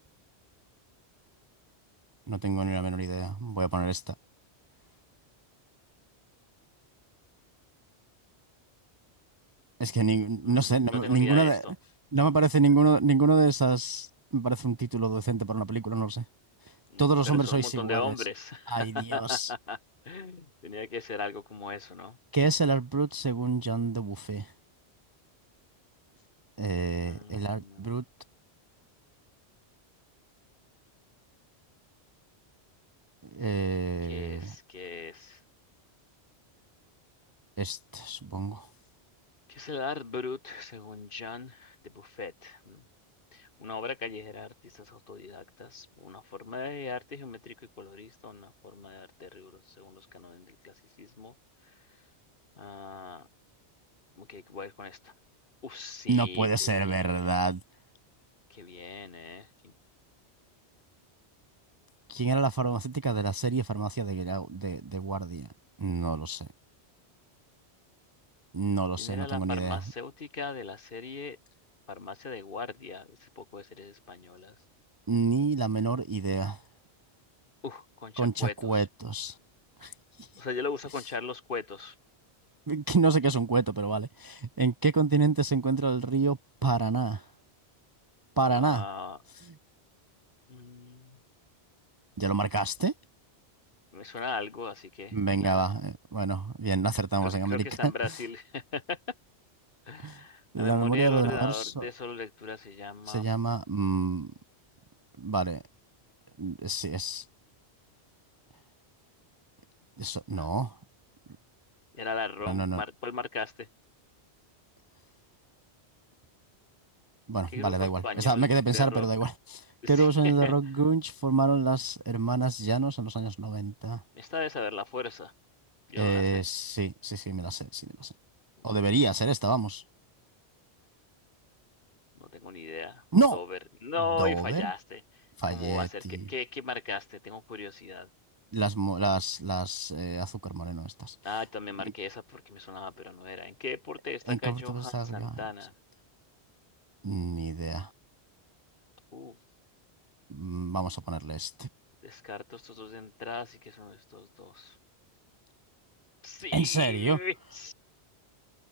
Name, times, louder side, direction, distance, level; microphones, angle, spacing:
voice 1, 2.3-4.1 9.8-11.6 12.1-16.2 17.0-18.1 18.7-19.5 22.3-24.5 26.6-28.0 33.3-34.6 37.6-38.7 56.1-57.6 62.1-65.5 65.8-66.5 68.5-69.8 75.1-76.6 78.2-79.4 79.8-79.9 80.2-80.3 82.7-87.2 88.4-88.8 92.2-92.9 95.1-98.1 100.0-100.2 100.5-101.9 103.1-104.3 105.2-105.6 106.4-107.3 110.0-110.8 112.5-112.8 117.3-124.0 126.0-128.1 128.6-129.8 133.1-133.4 134.2-134.6 135.4-135.9 138.5-141.2 144.3-145.3 147.0-147.9 150.3-151.7 156.5-157.2, right 4 dB, 35° right, 0.3 m, -27 dB
voice 2, 10.4-11.7 16.9-19.8 20.0-22.2 27.0-28.0 34.0-35.4 39.5-42.8 43.3-51.3 52.6-53.3 54.2-55.1 55.6-57.3 58.5-59.7 69.0-71.4 71.9-74.5 77.6-78.9 80.4-81.9 88.6-89.2 90.5-91.2 93.9-95.6 97.2-99.0 99.9-103.3 110.4-110.5 112.0-113.7 117.5-119.1 119.8-120.5 124.1-125.3 125.9-126.4 128.6-128.7 132.2-133.0 133.3-135.0 135.5-138.1 141.2-145.7 149.1-149.4 152.0-154.8 156.2-157.7, left 4 dB, 55° left, 1.7 m, -38 dB
omnidirectional pair, 1.1 m